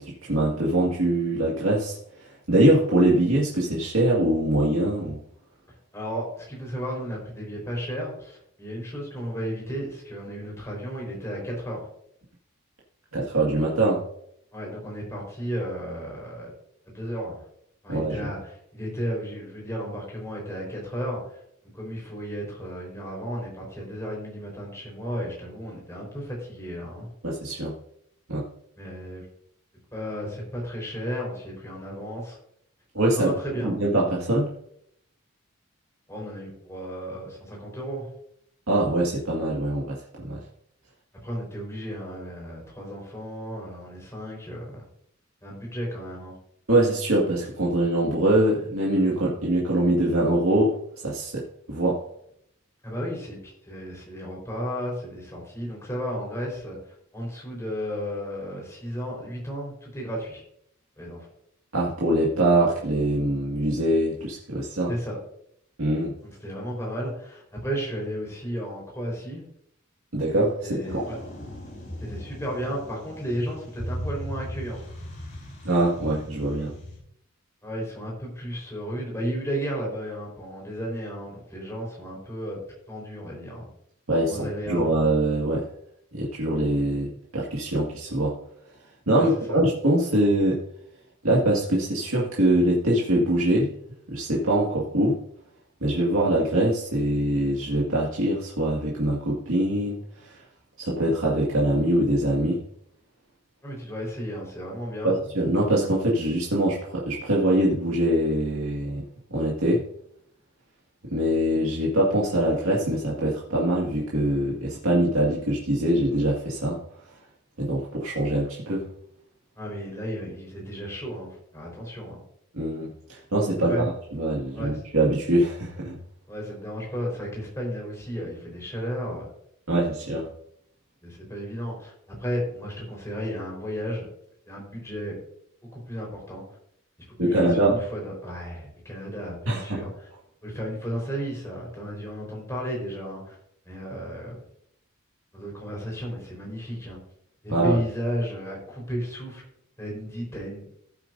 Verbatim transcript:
Tu tu m'as un peu vendu la Grèce. D'ailleurs, pour les billets, est-ce que c'est cher ou moyen ou- Alors, ce qu'il faut savoir, nous, on a pris des billets pas chers. Mais il y a une chose qu'on va éviter, c'est qu'on a eu notre avion, il était à quatre heures. quatre heures du matin? Ouais, donc on est parti euh, à deux heures. Enfin, il Ouais, était je- à, il était, euh, je veux dire, l'embarquement était à quatre heures. Donc, comme il faut y être euh, une heure avant, on est parti à deux heures trente du matin de chez moi. Et je t'avoue, on était un peu fatigués là, hein. ouais, c'est sûr. Ouais, Mais c'est pas, c'est pas très cher. On s'y est pris en avance. ouais, Non, ça non, très coûte bien. combien par personne? Oh, on en a eu pour euh, cent cinquante euros. Ah ouais, c'est pas mal, ouais, en vrai, c'est pas mal. Après, on était obligés, hein, euh, trois enfants, euh, on est cinq, euh, c'est un budget quand même, hein. Ouais, c'est sûr, parce que quand on est nombreux, même une, éco- une économie de vingt euros, ça se voit. Ah bah oui, c'est puis c'est- c'est des repas, c'est des sorties, donc ça va, en Grèce, euh, en dessous de euh, six ans, huit ans, tout est gratuit pour les enfants. Ah, pour les parcs, les musées, tout ce que c'est C'est ça. ça, Hmm. donc c'était vraiment pas mal. Après, je suis allé aussi en Croatie, D'accord, c'est et quand? ouais, c'était super bien. Par contre, les gens sont peut-être un poil moins accueillants. Ah ouais, je vois bien. Ouais, ils sont un peu plus euh, rudes. Bah, il y a eu la guerre là-bas hein, pendant des années, hein, donc les gens sont un peu euh, plus tendus, on va dire, hein. Ouais, ils Moins sont toujours, agréables. euh, ouais, il y a toujours les percussions qui se voient. Non, Ouais, mais c'est ça. moi, je pense euh, là parce que c'est sûr que l'été je vais bouger, je sais pas encore où, mais je vais voir la Grèce et je vais partir soit avec ma copine, ça peut être avec un ami ou des amis. Ouais, mais tu dois essayer, hein, c'est vraiment Ouais, bien. c'est sûr. Non, parce qu'en fait, je- justement, je, pré- je prévoyais de bouger en été, mais j'ai pas pensé à la Grèce, mais ça peut être pas mal vu que Espagne, Italie, que je disais, j'ai déjà fait ça. Et donc, pour changer un petit peu. Ah, mais là, il, il faisait déjà chaud, hein, faut faire attention, hein. Hmm. Non, c'est pas grave, Ouais, tu vois, je, ouais, je suis habitué. ouais, ça te dérange pas. C'est vrai que l'Espagne, là aussi, euh, il fait des chaleurs, euh, Ouais, c'est sûr. c'est c'est pas évident. Après, moi, je te conseillerais, il y a un voyage, parce que c'est un budget beaucoup plus important. Il faut que Le tu le fasses une Canada, fois dans... Ouais, le Canada, bien sûr. Faut le faire une fois dans sa vie, ça. T'en as dû en entendre parler déjà, hein. Mais euh, dans d'autres conversations, mais c'est magnifique, hein. Des ah, paysages euh, à couper le souffle. T'as une, di- t'as une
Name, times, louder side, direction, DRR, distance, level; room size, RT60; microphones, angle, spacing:
voice 1, 0.0-5.2 13.1-14.0 17.9-18.3 27.2-27.7 28.3-28.5 32.9-33.3 33.6-34.5 38.7-40.4 46.7-52.0 61.7-64.9 65.8-66.1 70.1-71.0 75.6-76.7 84.1-85.7 86.1-88.4 89.1-90.6 91.2-93.7 94.1-95.2 95.8-100.4 100.8-102.6 105.0-109.0 109.3-109.8 111.0-116.8 117.6-118.8 122.5-123.8 124.1-126.0 129.7-130.3 137.2-137.8 139.5-139.8 147.5-147.8, right 1 dB, 75° right, -5 dB, 2.0 m, -23 dB
voice 2, 5.9-11.9 14.5-16.5 16.9-17.4 17.8-21.4 21.7-27.1 28.8-29.3 29.9-32.4 33.1-33.8 36.1-38.1 41.2-44.7 45.4-46.3 52.8-56.8 57.1-60.4 61.0-61.3 64.9-65.2 66.2-69.4 70.6-71.2 72.0-74.8 77.6-83.7 84.3-85.0 89.1-89.7 103.6-105.1 119.5-122.2 123.7-123.9 124.5-124.8 126.3-129.3 131.0-134.1 134.5-135.2 135.7-136.4 137.1-140.1 140.4-143.4 143.6-144.4 145.3-147.0 147.4-149.4 149.8-150.6, equal, 15° left, -2 dB, 4.4 m, -33 dB
sound 1, 70.8-77.0, equal, 35° left, 4.3 m, -38 dB
16.0 x 9.1 x 2.7 m, 0.71 s
head